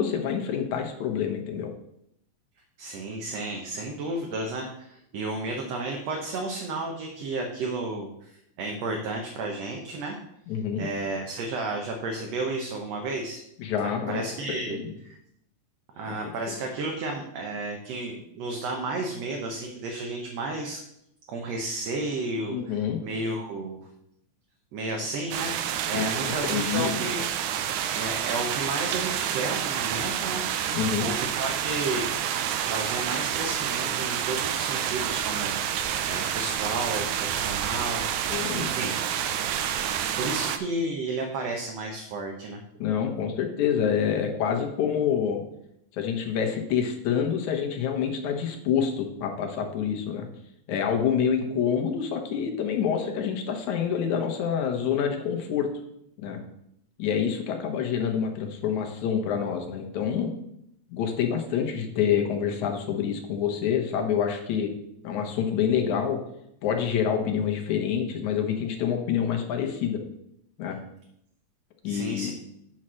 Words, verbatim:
você vai enfrentar esse problema, entendeu? Sim, sem sem dúvidas, né. E o medo também ele pode ser um sinal de que aquilo é importante pra gente, né. Uhum. Eh, você já já percebeu isso alguma vez? Já, Pa não, parece com que certeza. ah, parece que aquilo que é eh, que nos dá mais medo, assim, que deixa a gente mais com receio, Uhum. meio meio assim, né, eh, muitas vezes é o Entendi. que é é o que mais a gente quer no momento, né, o que Uhum. pode trazer mais crescimento em todos os sentidos, como, eh, pessoal, profissional, enfim. Por isso que ele aparece mais forte, né. Não, com certeza. É quase como se a gente estivesse testando se a gente realmente está disposto a passar por isso, né. É algo meio incômodo, só que também mostra que a gente está saindo ali da nossa zona de conforto, né. E é isso que acaba gerando uma transformação para nós, né. Então, gostei bastante de ter conversado sobre isso com você, sabe. Eu acho que é um assunto bem legal, pode gerar opiniões diferentes, mas eu vi que a gente tem uma opinião mais parecida, né. Sim, sim. E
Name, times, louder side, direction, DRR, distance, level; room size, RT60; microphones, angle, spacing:
voice 1, 0.0-1.7 10.5-10.9 13.6-14.2 14.7-14.9 16.1-16.6 22.5-23.0 25.9-26.1 26.4-27.1 30.7-31.1 38.3-38.7 42.8-45.4 45.9-50.3 50.7-55.7 56.2-56.4 57.0-60.3 60.9-64.7 65.0-66.2 66.6-70.0 70.6-70.8 71.8-72.3, left 8 dB, 80° left, 4 dB, 2.5 m, -27 dB
voice 2, 2.8-10.2 10.8-13.4 13.8-15.2 16.0-20.8 21.3-23.9 24.7-27.2 27.9-30.4 31.0-32.0 32.6-35.6 36.0-38.1 38.5-39.0 39.9-42.6 71.9-72.3, right 2 dB, 70° right, 2 dB, 2.0 m, -32 dB
sound 1, 25.3-40.6, right 9 dB, 90° right, 2.0 m, -29 dB
9.1 x 4.4 x 6.2 m, 0.77 s
omnidirectional pair, 3.3 m